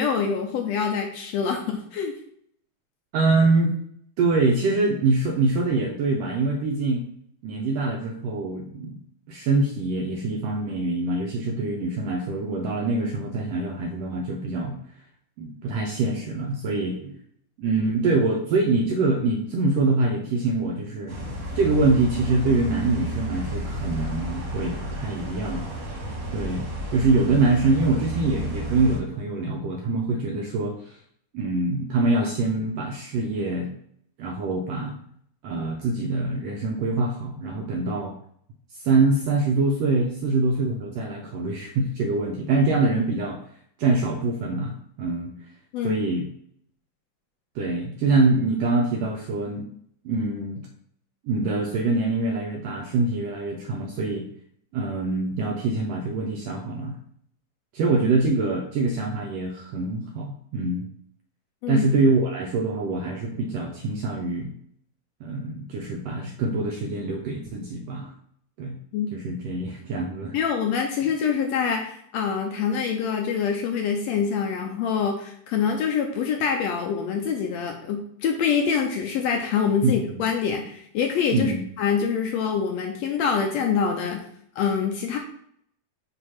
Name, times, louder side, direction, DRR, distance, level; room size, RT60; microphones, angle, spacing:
voice 1, 0.0-2.1 45.7-46.0 61.6-61.9 68.9-69.1 70.3-84.2 84.6-85.2, left 6 dB, 80° left, 3 dB, 1.5 m, -25 dB
voice 2, 3.1-3.7 4.2-7.1 7.4-9.0 9.3-14.8 15.4-17.2 17.6-21.2 21.5-25.6 26.3-31.0 31.3-33.7 34.2-35.0 35.4-38.1 38.7-43.4 43.8-45.3 45.8-46.3 47.5-49.6 50.0-50.7 51.2-54.3 54.7-57.0 57.7-60.9 61.7-64.5 65.2-68.1 68.6-68.8 69.1-70.3 79.8-80.2 81.3-81.6, right 3 dB, 80° right, 1 dB, 1.4 m, -24 dB
sound 1, 21.1-29.0, equal, 40° right, 1.1 m, -32 dB
6.2 x 2.9 x 5.5 m, 0.67 s
omnidirectional pair, 3.6 m